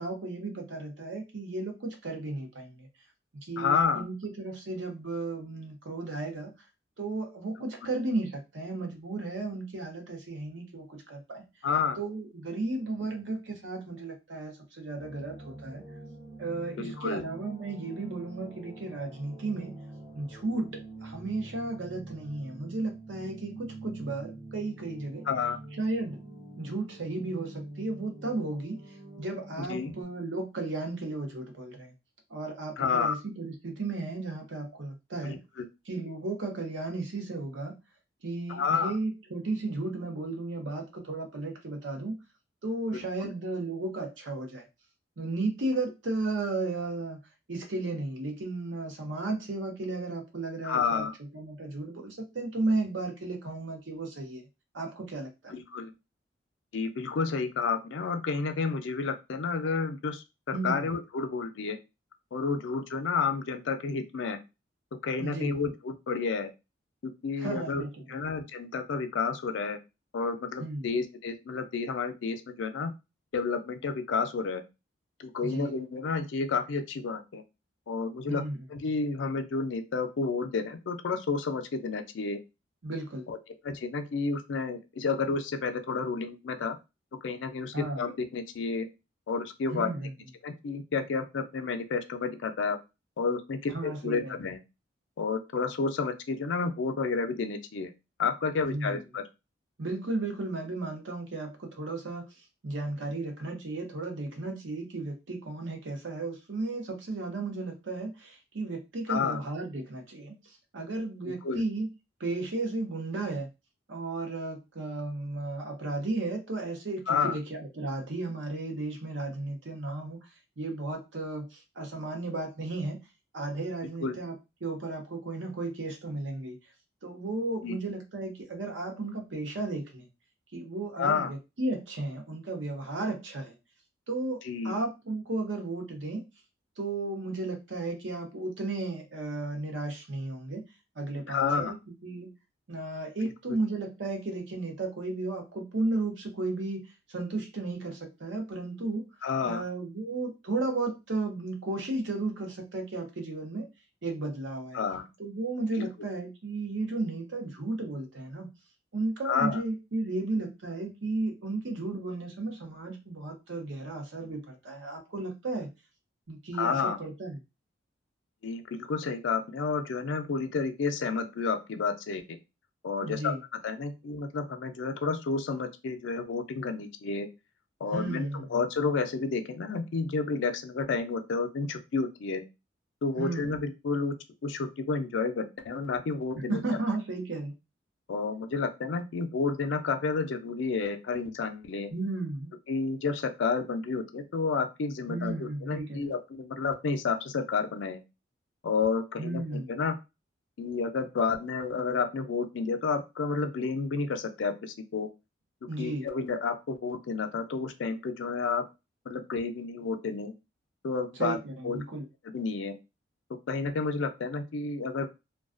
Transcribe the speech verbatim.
नेताओं को ये भी पता रहता है कि ये लोग कुछ कर भी नहीं पाएँगे, कि हाँ। इनकी तरफ से जब उम, क्रोध आएगा, तो वो कुछ कर भी नहीं सकते हैं, मजबूर है, उनकी हालत ऐसी है ही नहीं कि वो कुछ कर पाएँ। हाँ, तो गरीब वर्ग के साथ मुझे लगता है सबसे ज़्यादा गलत होता है। अ, इसके बिल्कुल। अलावा मैं ये भी बोलूँगा कि देखिए राजनीति में झूठ हमेशा गलत नहीं है। मुझे लगता है कि कुछ-कुछ बार, कई-कई जगह हाँ, शायद झूठ सही भी हो सकती है। वो तब होगी जब जी, आप लोक कल्याण के लिए वो झूठ बोल रहे हैं और आप अगर हाँ, ऐसी परिस्थिति में हैं जहाँ पे आपको लगता है बिल्कुल। कि लोगों का कल्याण इसी से होगा कि हाँ, ये छोटी-सी झूठ मैं बोल दूँ या बात को थोड़ा पलट के बता दूँ, तो बिल्कुल। शायद लोगों का अच्छा हो जाए। नीतिगत अ, इसके लिए नहीं, लेकिन समाज सेवा के लिए अगर आपको लग रहा है कि आप हाँ, छोटा-मोटा झूठ बोल सकते हैं, तो मैं एक बार के लिए कहूँगा कि वो सही है। आपको क्या लगता है? बिल्कुल। जी, बिल्कुल सही कहा आपने और कहीं न कहीं मुझे भी लगता है ना अगर जो सरकार है हुँ, वो झूठ बोल रही है और वो झूठ जो है ना आम जनता के हित में है, तो कहीं न जी। कहीं वो झूठ बढ़िया है। क्योंकि हाँ, अगर उससे देखिए। जो है ना जनता का विकास हो रहा है और मतलब हुँ, देश विदेश मतलब दे हमारे देश में जो है ना डेवलपमेंट या विकास हो रहा है, तो कहीं जी। न कहीं जो है ना ये काफ़ी अच्छी बात है। और मुझे हुँ, लगता है कि हमें जो नेता को वोट दे रहे हैं तो थोड़ा सोच समझ के देना चाहिए। बिल्कुल। और देखना चाहिए ना कि उसने इस अगर वो इससे पहले थोड़ा रूलिंग में था, तो कहीं न कहीं उसके हाँ। काम देखने चाहिए और उसकी हुँ, बात हुँ, देखनी हुँ। चाहिए ना कि क्या-क्या उसने अपने मैनिफेस्टो में लिखा था और उसने कितने हाँ, सही पूरे बात करे है। हैं। और थोड़ा सोच समझ के जो है ना हमें वोट वगैरह भी देने चाहिए। आपका क्या विचार है इस हुँ। पर? बिल्कुल, बिल्कुल, मैं भी मानता हूँ कि आपको थोड़ा-सा जानकारी रखना चाहिए, थोड़ा देखना चाहिए कि व्यक्ति कौन है, कैसा है। उसमें सबसे ज़्यादा मुझे लगता है कि व्यक्ति का हाँ, व्यवहार देखना चाहिए। अगर बिल्कुल। व्यक्ति पेशे से गुंडा है और क म अपराधी है, तो ऐसे क्योंकि हाँ, देखिए अपराधी हमारे देश में राजनीति ना हो, ये बहुत असामान्य बात नहीं है। आधे बिल्कुल। राजनीति आपके ऊपर आपको कोई ना कोई केस तो मिलेंगे ही। तो वो जी। मुझे लगता है कि अगर आप उनका पेशा देख लें, कि वो अगर हाँ, व्यक्ति अच्छे हैं, उनका व्यवहार अच्छा है, तो जी। आप उनको अगर वोट दें, तो मुझे लगता है कि आप उतने अ, निराश नहीं होंगे अगले पाँच हाँ, साल क्योंकि अ, एक तो बिल्कुल। मुझे लगता है कि देखिए नेता कोई भी हो, आपको पूर्ण रूप से कोई भी संतुष्ट नहीं कर सकता है, परंतु अ, हाँ, वो थोड़ा बहुत उम, कोशिश ज़रूर कर सकता है कि आपके जीवन में एक बदलाव आए। हाँ, तो वो मुझे बिल्कुल। लगता है कि ये जो नेता झूठ बोलते हैं ना, उनका हाँ, मुझे एक चीज़ ये भी लगता है कि उनके झूठ बोलने से ना समाज पे बहुत गहरा असर भी पड़ता है। आपको लगता है कि असर हाँ। पड़ता है? जी, बिल्कुल सही कहा आपने और जो है ना पूरी तरीके से सहमत भी हूँ आपकी बात से। और जैसा जी। आपने बताया ना कि मतलब हमें जो है थोड़ा सोच समझ के जो है वोटिंग करनी चाहिए। हुँ, और मैंने तो हुँ, बहुत से लोग ऐसे भी देखे ना कि जब इलेक्शन का टाइम होता है उस दिन छुट्टी होती है, तो वो जो है ना हुँ। बिल्कुल उस उस छुट्टी को एन्जॉय करते हैं और ना कि वोट देने जाते हैं। सही कह रहे हैं। और मुझे लगता है ना कि वोट देना काफ़ी ज़्यादा ज़रूरी है हर इंसान के लिए। हुँ, क्योंकि जब सरकार बन रही होती है तो आपकी एक हुँ, ज़िम्मेदारी होती हुँ, है ना सही कह कि रहे हैं। अपने मतलब अपने हिसाब से सरकार बनाएँ। और कहीं न कहीं जो हुँ, है ना कि अगर बाद में अगर आपने वोट नहीं दिया तो आपका मतलब ब्लेम भी नहीं कर सकते आप किसी को, क्योंकि जी। जब इले आपको वोट देना था तो उस टाइम पे जो है आप मतलब गए भी नहीं वोट देने, तो अब सही बाद कह में रहे हैं, बोल के बिल्कुल। फायदा भी नहीं है। तो कहीं न कहीं मुझे लगता है ना कि अगर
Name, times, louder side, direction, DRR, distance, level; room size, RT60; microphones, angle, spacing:
voice 1, 0.0-2.9 3.4-6.5 7.0-11.4 12.0-15.8 16.4-19.7 20.1-25.2 25.8-26.2 26.5-28.8 29.2-31.9 32.3-35.4 35.9-37.8 38.2-42.1 42.6-44.6 45.2-47.2 47.5-51.0 51.3-54.4 54.7-55.6 60.5-60.9 65.2-65.5 67.4-67.9 70.6-70.9 75.4-75.7 78.3-78.6 82.8-83.3 87.7-88.0 89.7-90.1 93.7-94.3 98.6-99.0 99.8-102.2 102.6-110.4 110.7-111.9 112.2-113.5 113.9-120.3 120.6-123.0 123.3-126.6 127.0-130.1 130.5-133.5 134.1-136.2 136.8-140.6 141.0-141.8 142.0-142.3 142.7-149.0 149.4-153.7 154.0-154.8 155.2-158.5 158.9-165.7 166.3-167.4 173.0-173.4 177.9-178.4 183.2-183.5 186.5-187.5 191.9-192.5 195.1-196.1 199.2-199.7 205.7-206.1 211.2-212.0, right 2 dB, 75° right, 3 dB, 0.7 m, -34 dB
voice 2, 3.6-4.1 11.6-12.0 16.8-17.2 25.3-25.6 29.6-29.9 32.8-33.1 35.2-35.7 38.5-39.0 42.9-43.3 50.6-51.1 55.5-55.9 56.7-61.8 62.3-64.4 65.0-66.5 67.0-67.8 68.1-69.8 70.1-72.9 73.3-74.6 75.2-77.4 77.9-78.4 78.7-82.4 83.3-83.4 83.6-86.8 87.2-88.9 89.3-89.9 90.4-92.8 93.2-94.6 95.2-97.9 98.2-99.2 109.1-109.4 111.4-111.6 117.1-117.4 124.0-124.1 127.6-127.8 131.0-131.3 134.4-134.8 141.3-141.7 143.2-143.6 149.2-149.6 154.7-155.1 155.8-155.9 159.2-159.6 166.6-167.0 168.4-172.2 172.8-173.3 173.6-177.3 177.8-182.4 183.0-184.1 184.4-186.6 188.1-191.9 192.7-198.0 198.6-200.0 200.6-205.1 205.8-208.6 209.1-210.3 210.8-211.4 211.6-211.8 212.3-212.8 213.5-215.1, left 4 dB, 75° left, 8 dB, 0.4 m, -30 dB
sound 1, 15.0-30.0, right 2 dB, 25° right, 0.9 m, -45 dB
2.3 x 2.2 x 2.4 m, 0.25 s
head